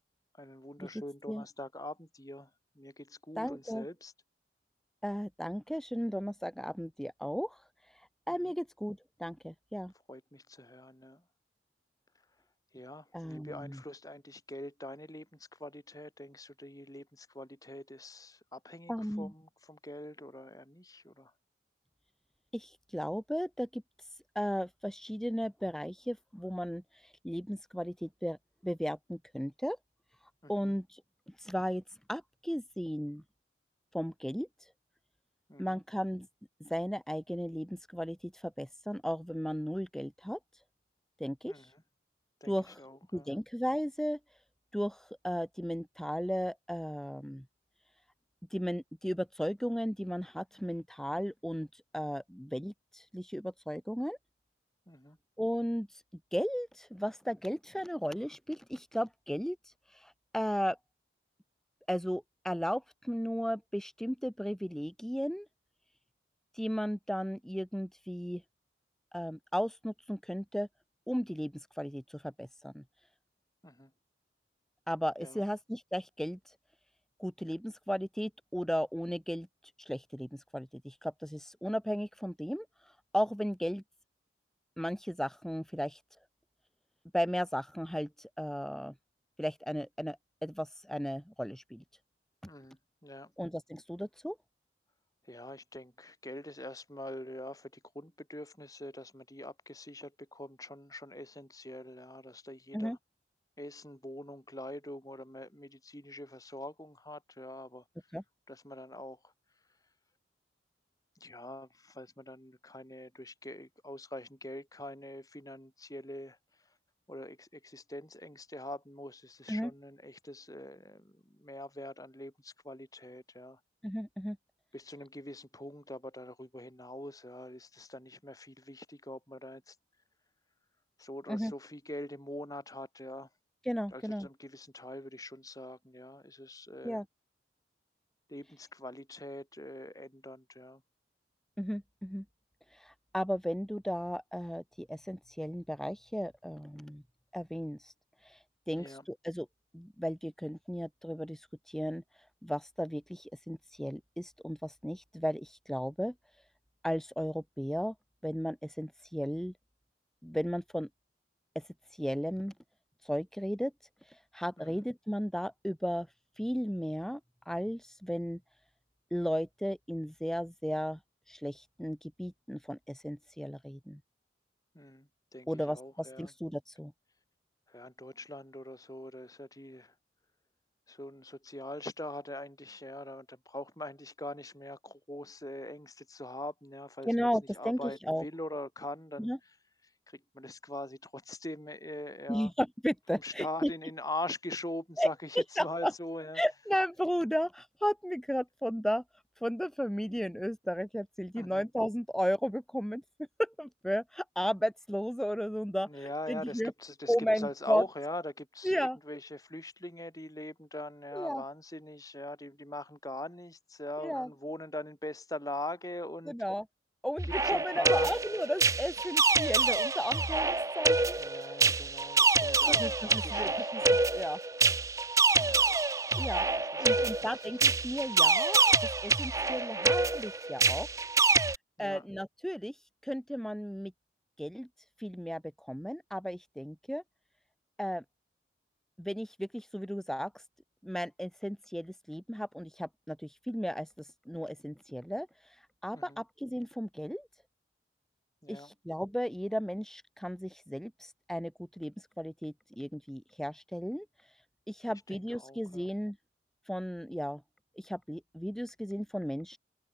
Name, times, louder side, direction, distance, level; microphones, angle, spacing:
voice 1, 0.4-2.5 2.8-4.1 8.4-8.5 10.1-11.2 12.7-21.3 30.4-30.7 35.5-35.8 41.5-41.8 42.4-43.3 54.9-55.2 73.6-73.9 75.2-75.4 92.5-93.3 95.2-103.0 103.6-107.8 108.5-109.3 111.2-116.4 117.1-123.6 124.7-129.8 131.0-133.3 133.9-137.0 138.3-140.8 148.8-149.0 164.6-164.8 174.7-176.3 177.7-179.9 180.9-187.3 187.5-189.3 190.1-192.5 193.1-196.4 201.4-201.7 205.9-216.3 217.2-218.1 221.2-223.9 225.3-225.8 226.7-227.4 231.8-232.1 245.9-246.2 248.4-248.7 255.1-255.9, left 1 dB, 20° left, 3.9 m, -43 dB
voice 2, 3.4-3.9 5.0-7.6 7.9-9.9 13.1-13.8 18.9-19.3 22.5-23.8 24.4-28.4 28.6-29.8 30.5-31.0 31.4-31.8 32.1-33.2 33.9-34.7 35.6-36.3 36.6-40.4 41.2-41.7 42.4-42.8 43.1-44.2 44.7-47.4 48.5-54.2 55.4-56.0 56.3-60.8 61.9-65.5 66.5-68.4 69.1-70.7 71.1-72.8 74.9-76.5 77.2-79.5 79.8-83.8 84.8-86.0 87.1-88.9 89.4-91.8 93.4-94.4 102.7-103.0 108.1-108.2 119.5-119.7 123.8-124.4 131.3-131.5 133.7-134.3 136.8-137.0 141.6-142.2 142.7-147.0 147.3-147.9 148.2-149.5 149.7-152.0 152.4-156.1 156.8-157.9 158.2-159.5 160.2-160.9 161.5-161.6 161.9-162.5 163.0-163.7 164.0-166.1 166.4-167.2 167.5-168.4 169.1-171.0 171.3-174.0 175.5-176.9 187.1-188.2 189.2-189.4 192.3-193.7 195.0-195.1 195.4-195.9 196.3-199.0 199.4-203.0 203.4-206.7 207.1-207.8 208.6-209.0 211.1-211.4 214.0-214.3 216.3-216.6 217.0-221.2 222.7-223.8 224.1-224.4 226.2-228.6 229.0-230.9 231.8-233.9 234.4-234.7 235.0-237.0 237.8-238.0 239.0-240.4 240.8-247.3 248.5-254.4 254.7-256.2 256.7-257.4 257.8-259.6, equal, 5° left, 2.3 m, -35 dB
sound 1, 217.2-231.6, right 4 dB, 15° right, 0.8 m, -27 dB
head